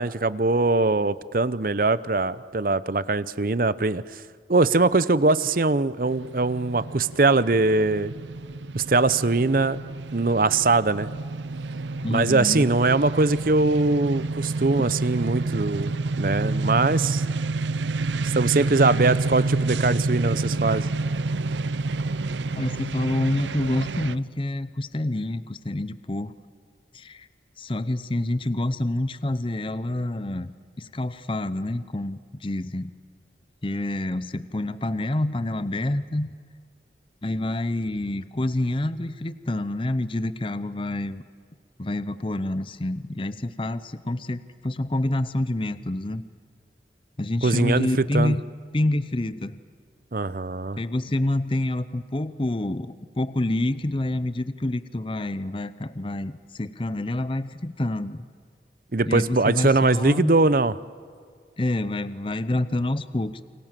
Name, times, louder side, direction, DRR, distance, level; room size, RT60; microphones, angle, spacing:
voice 1, 0.0-4.2 4.5-8.1 8.7-9.8 10.1-11.1 12.1-15.9 16.2-17.2 18.2-20.9 47.4-48.3 50.1-50.8 58.9-60.8, right 3 dB, 50° right, 17 dB, 0.7 m, -22 dB
sound 1, 6.1-24.2, right 3 dB, 90° right, 0.6 m, -29 dB
voice 2, 12.0-12.7 22.5-26.3 26.9-27.3 27.6-32.9 33.6-36.3 37.2-41.2 41.8-46.2 47.2-48.4 48.7-49.6 50.8-58.2 59.1-60.3 61.6-63.4, left 1 dB, 30° left, 14 dB, 0.7 m, -27 dB
28.5 x 25.0 x 7.5 m, 2.1 s
head